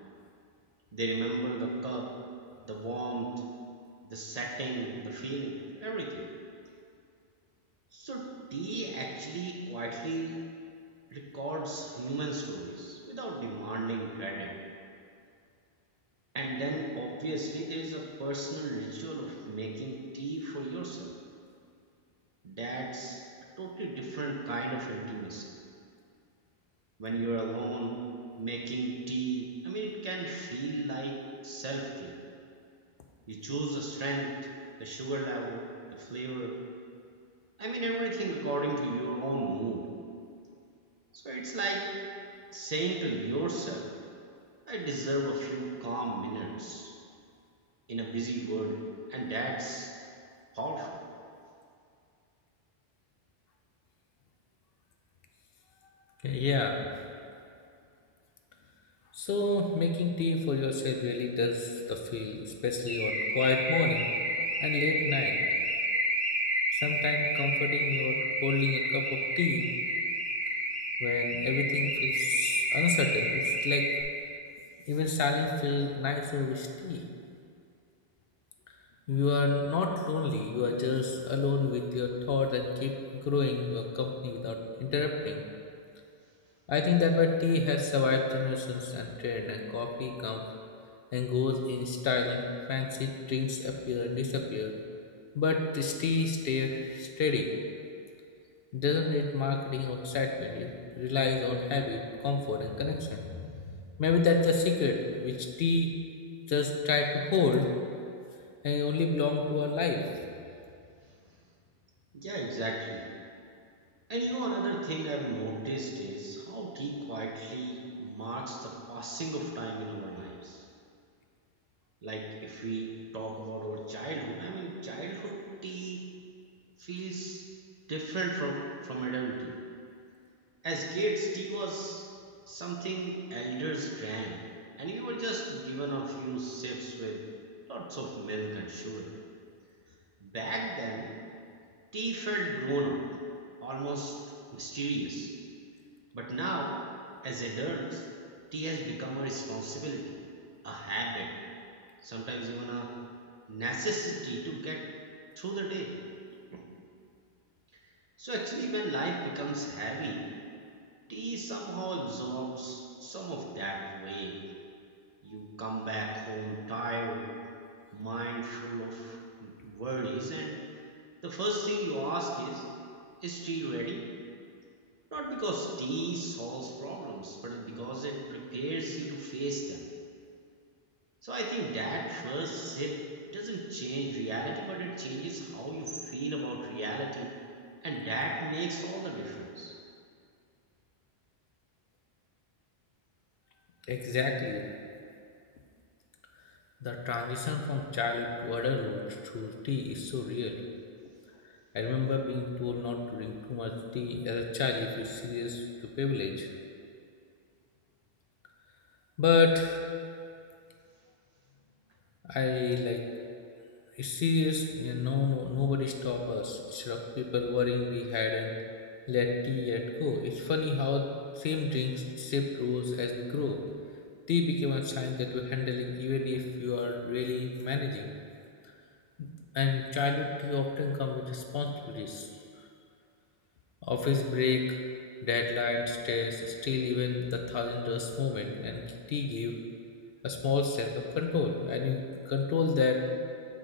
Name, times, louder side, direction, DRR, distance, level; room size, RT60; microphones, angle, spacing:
voice 1, 0.9-2.2 2.6-3.5 4.0-6.3 7.9-10.4 11.1-14.6 16.3-21.1 22.4-23.2 23.6-25.5 27.0-28.0 28.4-32.2 33.3-34.5 34.8-35.6 35.9-36.6 37.6-39.9 41.1-41.9 42.5-43.9 44.7-46.9 47.9-49.9 50.5-51.0 112.1-113.1 114.1-120.6 122.0-126.0 126.8-127.5 127.9-129.5 130.6-132.1 132.5-134.4 134.8-137.3 137.7-139.1 140.2-141.1 141.9-143.1 143.6-144.2 144.5-145.3 146.1-146.8 147.2-148.1 148.5-150.2 150.6-151.4 152.0-153.0 153.5-154.9 155.4-156.0 156.5-156.6 158.2-160.3 161.1-164.4 165.2-167.4 167.9-170.6 171.2-172.7 173.2-174.0 175.1-179.9 181.2-187.3 187.8-189.8, right 2 dB, 45° right, 0 dB, 0.6 m, -35 dB
voice 2, 56.2-56.9 59.1-64.1 64.6-65.4 66.7-69.7 71.0-73.8 74.9-77.0 79.1-82.9 83.2-85.4 86.7-90.4 91.1-94.7 95.3-97.5 98.7-105.9 106.5-107.7 108.6-110.0 193.9-194.6 196.8-200.6 201.7-205.6 206.0-206.5 209.2-209.9 212.2-213.0 214.0-218.5 219.1-221.1 221.3-223.6 224.3-228.1 229.2-229.3 229.5-232.3 233.8-234.8 235.2-239.6 240.2-242.0 242.3-243.0, left 4 dB, 70° left, 4 dB, 0.8 m, -30 dB
Car / Alarm, 62.9-74.0, equal, 10° left, 0.8 m, -30 dB
7.9 x 4.9 x 3.8 m, 2.4 s
omnidirectional pair, 1.0 m